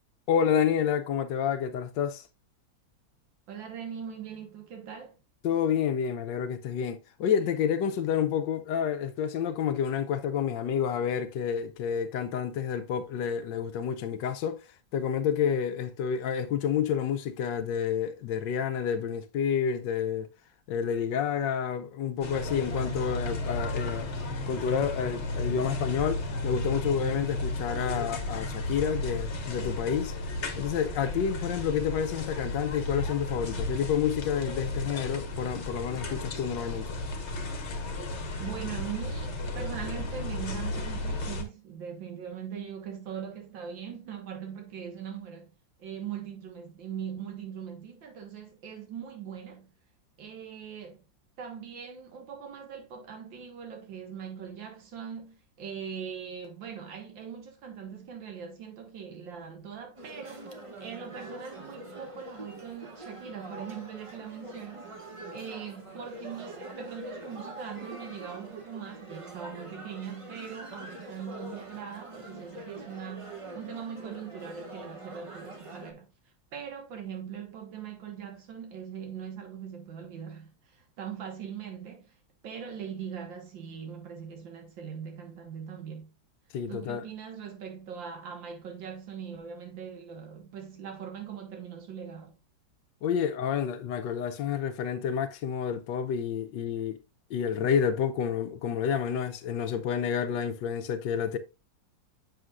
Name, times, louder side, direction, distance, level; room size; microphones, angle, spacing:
voice 1, 0.3-2.2 5.4-14.7 14.9-20.3 20.7-24.1 24.5-30.1 30.6-36.9 86.5-87.0 93.0-97.0 97.3-101.4, left 8 dB, 75° left, 1.2 m, -29 dB
voice 2, 3.5-5.2 38.4-45.5 45.8-49.7 50.2-51.0 51.4-60.5 60.8-64.9 65.3-76.1 76.5-82.2 82.4-86.1 86.7-92.3, right 7 dB, 75° right, 2.1 m, -41 dB
sound 1, 22.2-41.4, left 2 dB, 45° left, 1.2 m, -34 dB
sound 2, 59.9-75.9, right 1 dB, 40° right, 0.4 m, -44 dB
7.7 x 6.3 x 2.4 m
omnidirectional pair, 2.1 m